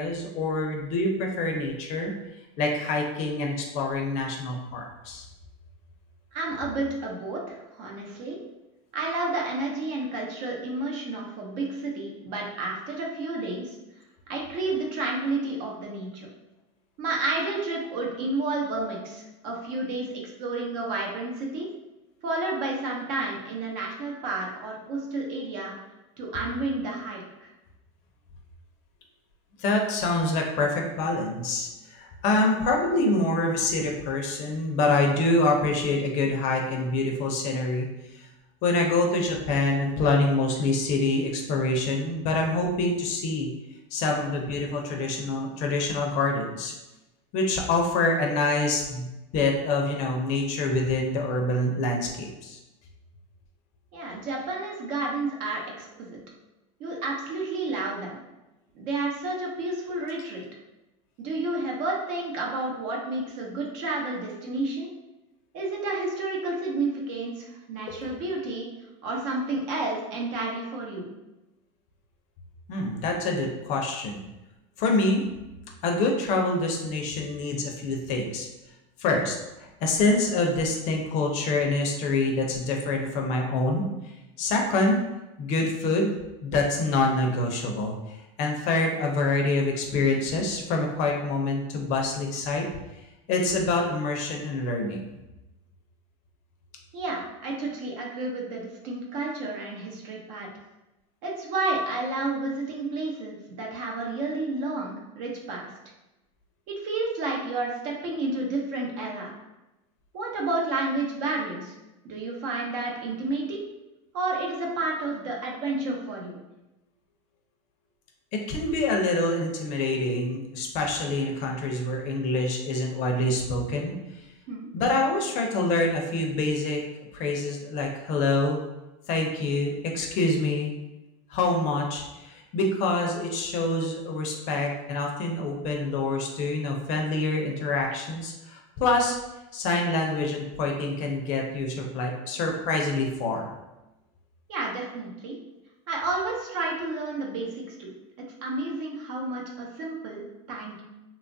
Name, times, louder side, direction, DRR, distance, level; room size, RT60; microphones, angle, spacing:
voice 1, 0.0-2.1 2.6-5.3 29.6-37.9 38.6-43.5 43.9-46.7 47.3-52.6 67.9-68.1 72.7-74.3 74.8-75.2 75.8-78.5 79.0-79.4 79.8-83.9 84.4-85.0 85.4-86.1 86.4-88.0 88.4-92.7 93.3-95.0 118.3-123.9 124.7-126.8 127.1-128.6 129.1-130.7 131.3-139.2 139.5-143.5, left 2 dB, 50° left, 2 dB, 0.5 m, -26 dB
voice 2, 6.3-8.4 8.9-13.8 14.3-16.3 17.0-21.7 22.2-25.7 26.2-27.5 53.9-56.2 56.8-58.2 58.7-60.5 61.2-64.9 65.5-68.7 69.0-71.1 96.9-100.5 101.2-105.7 106.7-109.3 110.1-111.8 112.0-113.6 114.1-116.4 124.5-124.7 144.5-145.4 145.9-150.8, right 2 dB, 55° right, -1 dB, 0.7 m, -31 dB
2.9 x 2.3 x 2.6 m, 0.98 s
supercardioid pair, 140°, 16 cm